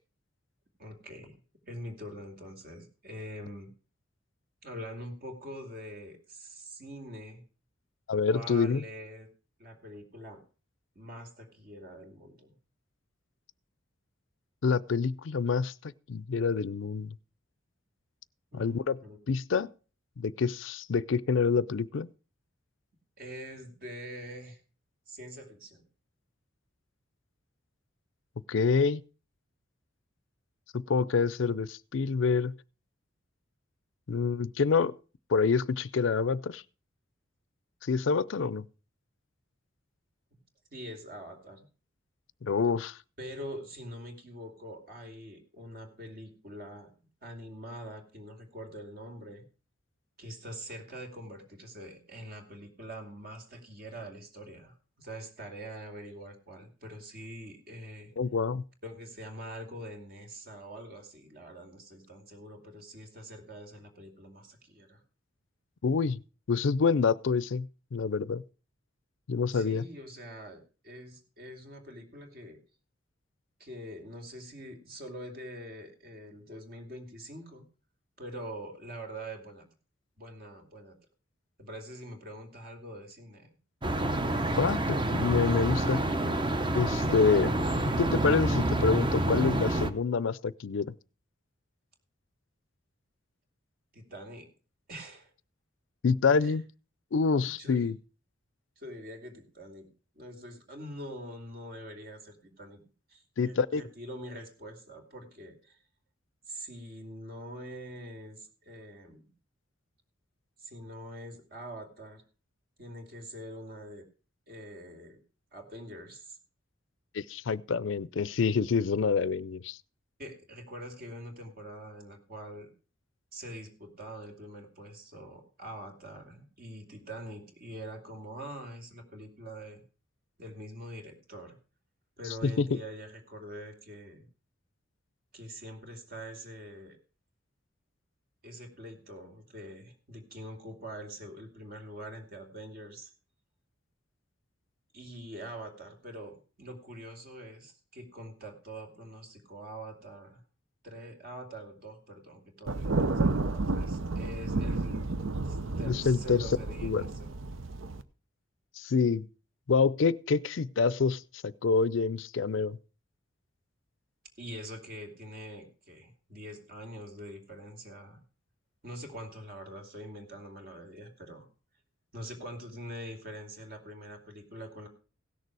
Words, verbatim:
Ok, es mi turno entonces. Em, hablando un poco de cine, A ver, tú ¿cuál dime. es la película más taquillera del mundo? La película más taquillera del mundo. ¿Alguna Ujú. pista de qué es, de qué género es la película? Es de ciencia ficción. Ok, supongo que debe ser de Spielberg. Mm, ¿qué no? Por ahí escuché que era Avatar. ¿Sí es Avatar o no? Sí, es Avatar. Uf, Pero si no me equivoco, hay una película animada que no recuerdo el nombre, que está cerca de convertirse en la película más taquillera de la historia. O sea, es tarea de averiguar cuál, pero sí eh, oh, wow. creo que se llama algo de Nessa o algo así. La verdad no estoy tan seguro, pero sí está cerca de ser la película más taquillera. Uy, pues es buen dato ese, la verdad. Yo no sabía. Sí, o sea, es, es una película que, que no sé si solo es de el dos mil veinticinco, pero la verdad es buena, buena, buena. ¿Te parece si me preguntas algo de cine? Va, me, me gusta. Este, ¿qué te parece si te pregunto cuál es la segunda más taquillera? Titanic. Italia. Uf, Yo, di- sí. yo diría que Titanic. No, estoy- no, no debería ser Titanic. Re- Titanic. Retiro mi respuesta porque si no es, eh, si no es Avatar, tiene que ser una de eh, Avengers. Exactamente, sí, sí, es una de Avengers. Eh, ¿Recuerdas que había una temporada en la cual se disputaban el primer puesto Avatar y Titanic y era como, ah, es la película de, del mismo director? Pero hoy en Sí, día ya recordé que, que siempre está ese, ese pleito de, de quién ocupa el, se- el primer lugar entre Avengers y Avatar, pero lo curioso es que contra todo pronóstico Avatar tres, Avatar dos, perdón, que todavía no va a salir la tres, es el es el tercero, tercer sería lugar. el segundo. Sí. Wow, qué, qué exitazos sacó James Cameron. Y eso que tiene que diez años de diferencia, no sé cuántos, la verdad, estoy inventándome lo de diez, pero no sé cuánto tiene de diferencia la primera película con la...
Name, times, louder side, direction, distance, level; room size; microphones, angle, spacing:
voice 1, 0.8-1.4 1.7-3.7 4.6-7.4 8.3-9.3 9.6-10.4 10.9-12.5 18.5-19.2 23.2-24.6 25.1-25.8 40.3-40.4 40.7-41.7 43.2-46.9 47.2-49.4 50.2-58.1 58.8-65.0 69.5-72.6 73.6-77.6 78.2-79.7 80.2-80.9 81.6-83.6 93.9-94.5 94.9-95.3 96.4-96.6 97.6-97.8 98.8-99.9 100.2-105.8 106.5-109.3 110.6-112.2 112.8-114.0 114.5-115.2 115.5-116.4 120.2-122.7 123.3-129.8 130.4-131.6 132.2-134.3 135.3-137.0 138.4-143.1 144.9-150.4 150.8-157.3 164.4-168.2 168.8-171.5 172.1-174.9, equal, 50° right, 2.6 m, -44 dB
voice 2, 8.1-8.8 14.6-17.1 18.5-19.0 19.3-19.7 20.2-22.1 28.5-29.0 30.7-32.5 34.1-34.9 35.3-36.6 37.8-38.6 42.4-43.0 58.2-58.6 65.8-66.2 66.5-68.4 69.3-69.9 84.6-86.0 86.7-87.6 88.0-90.9 96.0-96.7 97.1-97.9 103.4-103.8 117.1-119.8 132.4-132.8 155.8-156.4 156.8-157.0 158.8-159.3 159.7-162.8, left 5 dB, 65° left, 0.5 m, -27 dB
sound 1, 83.8-89.9, right 1 dB, 25° right, 0.8 m, -28 dB
Thunder, 152.7-158.0, right 3 dB, 80° right, 0.7 m, -31 dB
17.0 x 6.7 x 4.6 m
head